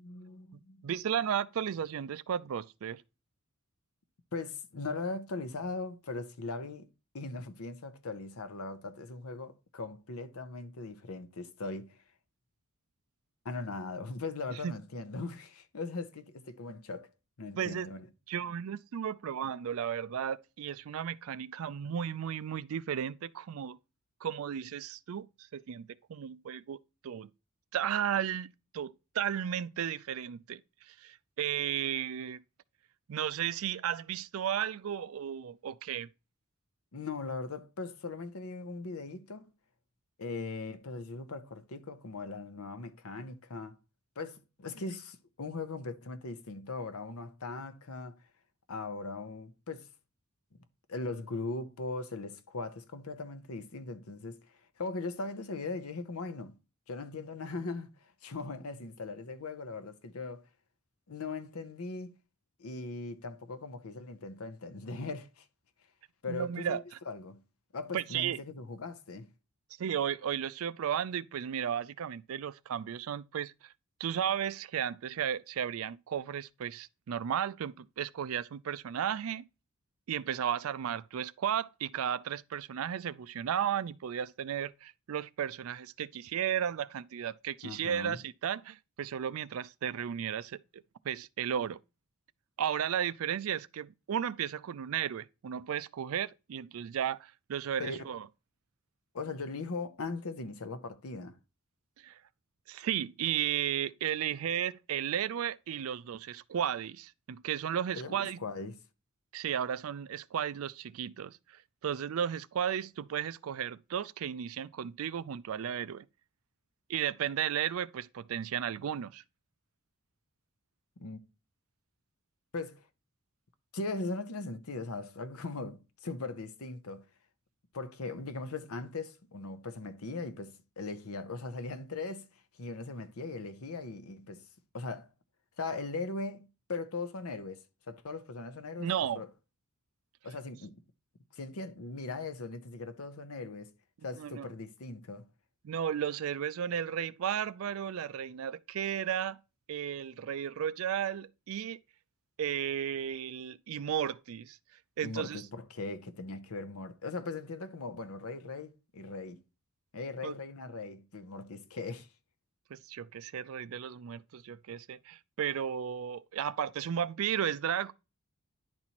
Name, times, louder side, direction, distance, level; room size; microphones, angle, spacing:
voice 1, 0.0-0.9 4.3-6.9 7.1-12.0 13.4-17.1 17.4-18.1 36.9-39.5 40.2-43.8 44.2-48.2 48.7-49.9 50.9-54.4 54.8-56.5 56.9-57.9 58.2-60.4 61.1-62.1 62.6-65.4 66.2-66.8 67.1-67.4 67.7-69.3 87.6-88.2 97.8-98.0 99.1-101.3 108.0-108.8 121.0-121.2 122.5-122.8 123.7-127.0 127.7-132.3 132.6-134.4 134.7-135.1 135.6-137.6 137.9-138.9 139.2-139.3 140.2-140.8 141.3-143.7 144.0-145.3 155.0-159.4 159.9-162.1, left 3 dB, 85° left, 0.8 m, -39 dB
voice 2, 0.5-3.0 14.6-14.7 17.6-17.9 18.3-23.8 24.2-25.3 25.5-26.8 27.0-27.3 27.7-30.6 30.9-32.4 33.1-36.1 66.3-66.8 67.9-68.4 69.8-73.5 74.0-79.5 80.1-90.6 91.0-91.8 92.6-98.3 102.0-102.2 102.7-108.4 109.3-111.4 111.8-116.1 116.9-119.2 138.8-139.2 144.2-144.5 145.6-149.4 149.7-151.8 152.4-154.6 155.0-155.4 160.2-160.3 162.7-167.9, right 9 dB, 70° right, 0.4 m, -34 dB
10.5 x 4.2 x 2.9 m
head